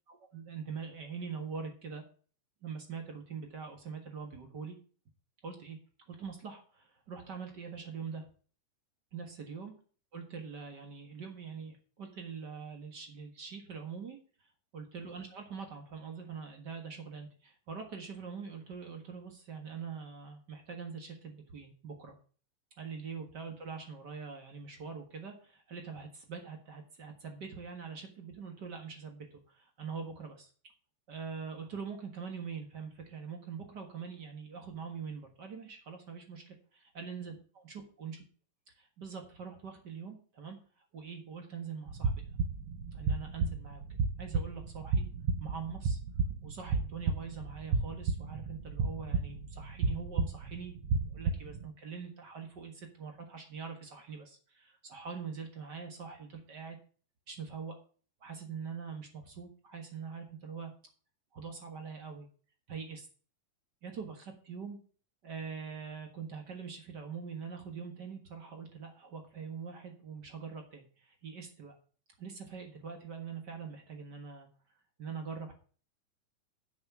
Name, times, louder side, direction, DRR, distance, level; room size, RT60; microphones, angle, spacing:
voice 1, 0.1-2.0 2.6-4.8 5.4-5.8 6.1-8.3 9.1-9.7 10.1-14.2 14.7-22.1 22.8-30.5 31.1-37.4 37.6-37.7 38.0-38.2 38.8-42.1 42.9-43.8 44.2-45.0 45.4-46.0 46.4-56.8 57.3-57.8 58.2-60.7 61.3-62.3 62.7-63.1 63.8-64.8 65.2-71.8 72.2-74.5 75.0-75.5, right 6 dB, 45° right, 4 dB, 1.6 m, -43 dB
sound 1, 41.9-51.7, right 4 dB, 85° right, 1.2 m, -33 dB
9.0 x 6.3 x 6.1 m, 0.41 s
omnidirectional pair, 3.8 m